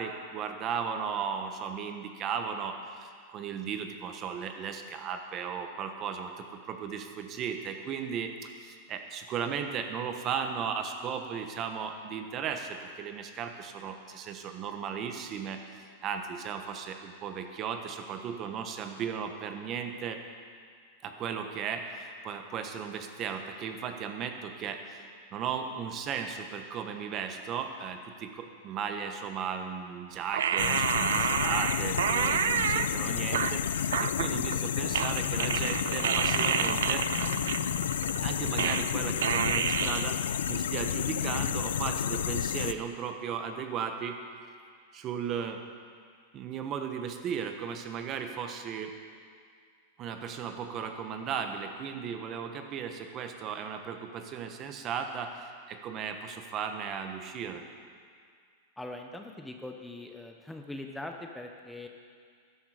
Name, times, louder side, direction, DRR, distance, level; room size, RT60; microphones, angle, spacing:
voice 1, 0.0-20.2 21.0-25.0 25.3-37.1 38.2-44.2 44.9-45.6 46.3-48.9 50.0-57.7, right 7 dB, 35° right, 6 dB, 1.1 m, -36 dB
sound 1, 30.3-32.9 33.3-34.7 34.9-39.0 39.2-40.1, right 9 dB, 80° right, 0.4 m, -29 dB
sound 2, 30.6-42.7, left 9 dB, 90° left, 0.4 m, -31 dB
Motorcycle / Engine, 34.0-41.6, left 6 dB, 35° left, 1.0 m, -46 dB
voice 2, 58.8-61.9, left 2 dB, 5° left, 3 dB, 0.8 m, -41 dB
12.5 x 11.0 x 5.0 m, 2.1 s
supercardioid pair, 130°, 0 cm